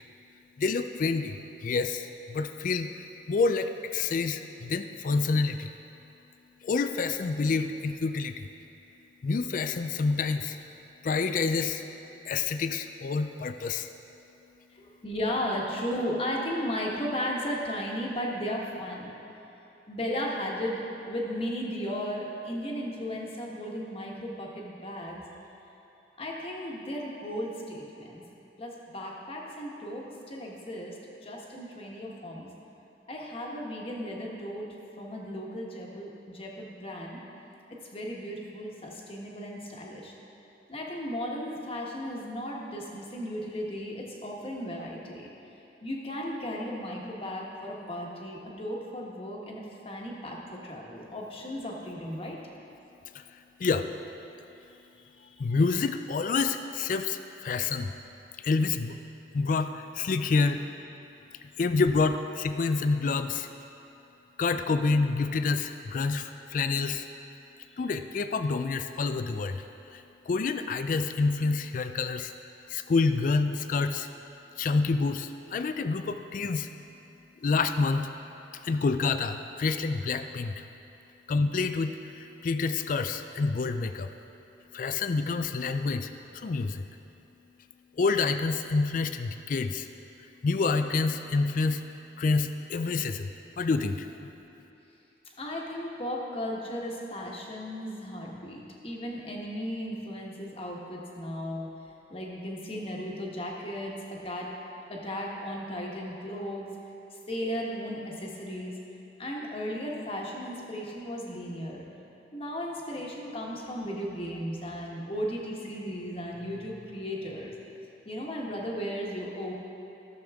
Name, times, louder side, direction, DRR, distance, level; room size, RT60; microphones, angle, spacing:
voice 1, 0.6-5.7 6.6-8.5 9.2-10.6 11.0-11.8 12.3-13.9 53.1-53.2 53.6-53.9 55.4-57.9 58.4-59.0 59.3-60.6 61.6-63.5 64.4-67.1 67.8-69.6 69.9-72.3 72.7-74.1 74.6-76.7 77.4-78.1 78.6-80.6 81.3-84.1 84.7-86.8 88.0-89.9 90.4-91.8 92.2-93.3 93.6-94.3, left 4 dB, 50° left, 9 dB, 0.4 m, -28 dB
voice 2, 14.7-19.1 19.9-20.8 21.1-25.2 26.2-28.2 28.6-32.5 33.1-34.7 35.0-37.2 37.9-40.1 40.7-45.3 45.8-52.4 55.1-55.5 95.4-101.7 102.1-104.5 104.9-106.8 107.3-108.8 109.2-111.8 112.3-117.5 118.0-119.5, equal, 30° left, -2 dB, 1.3 m, -35 dB
15.0 x 6.8 x 3.5 m, 2.9 s
head